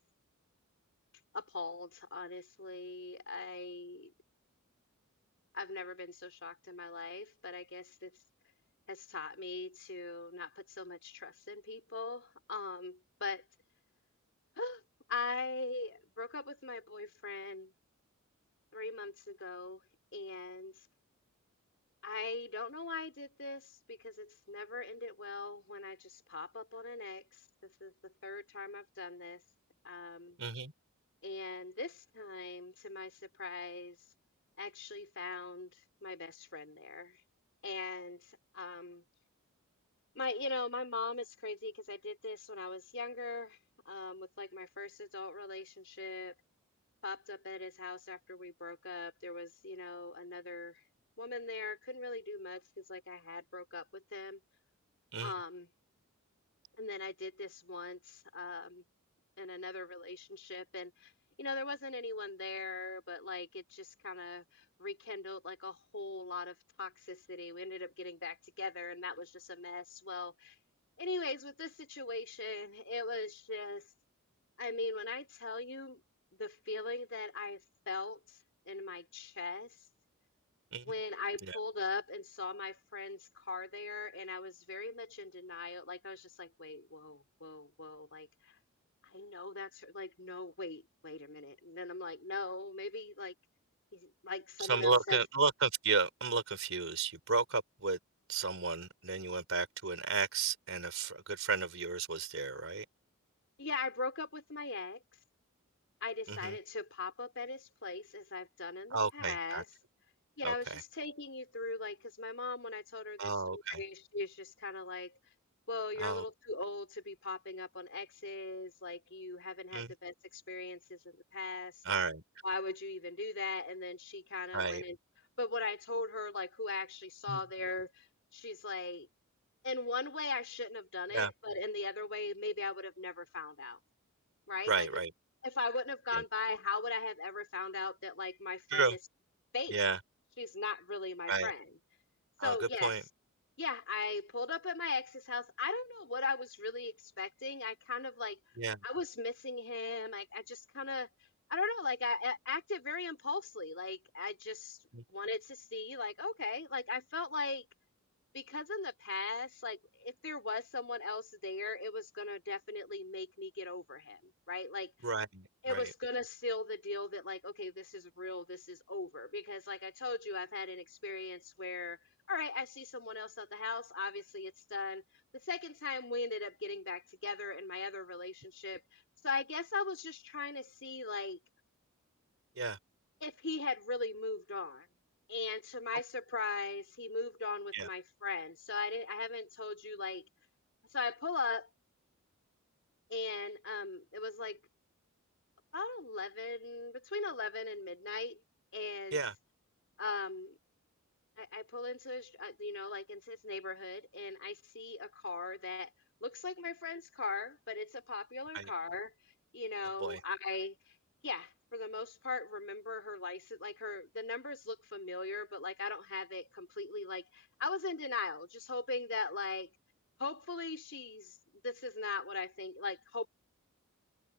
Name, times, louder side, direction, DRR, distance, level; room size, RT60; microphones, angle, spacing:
voice 1, 1.3-4.1 5.5-8.1 8.9-13.4 14.6-14.8 15.1-17.7 18.7-19.8 20.1-20.7 22.0-27.2 27.8-29.4 29.8-30.4 31.2-34.0 34.6-35.7 36.0-37.2 37.6-38.3 38.5-39.0 40.1-43.6 43.9-46.3 47.0-50.7 51.2-54.4 55.2-55.7 56.8-58.8 59.4-61.1 61.4-64.4 64.8-70.5 71.0-73.8 74.6-76.0 76.4-77.6 77.9-78.2 78.7-79.7 80.8-88.3 89.0-93.3 93.9-95.2 103.6-105.0 106.0-109.7 110.4-115.2 115.7-121.7 122.4-125.0 125.4-128.1 128.3-129.1 129.6-133.8 134.5-134.9 135.4-139.0 139.5-139.8 140.4-141.6 142.4-142.9 143.6-148.4 148.8-151.1 151.5-154.8 155.1-157.6 158.3-164.9 165.6-172.0 172.3-175.0 175.3-181.4 183.2-184.9 185.3-190.2 190.9-191.7 193.1-194.6 195.7-198.4 198.7-199.2 200.0-200.6 201.4-205.9 206.2-209.1 209.5-210.8 211.2-219.7 220.2-221.3 221.6-223.3, left 4 dB, 60° left, 4.3 m, -39 dB
voice 2, 30.4-30.7 55.1-55.3 80.7-80.9 81.4-81.6 94.6-98.0 98.3-102.8 106.3-106.6 108.9-109.6 110.4-110.8 113.2-113.8 116.0-116.2 119.7-119.9 121.8-122.2 124.5-124.8 127.3-127.4 131.1-131.3 134.7-135.1 136.1-136.2 138.7-139.0 139.7-140.0 141.3-141.5 142.4-143.0 148.6-148.8 154.9-155.0 165.0-165.9 182.5-182.8 187.7-187.9 199.1-199.3 208.5-208.7 210.0-210.2, right 4 dB, 65° right, 5.1 m, -33 dB
open air
head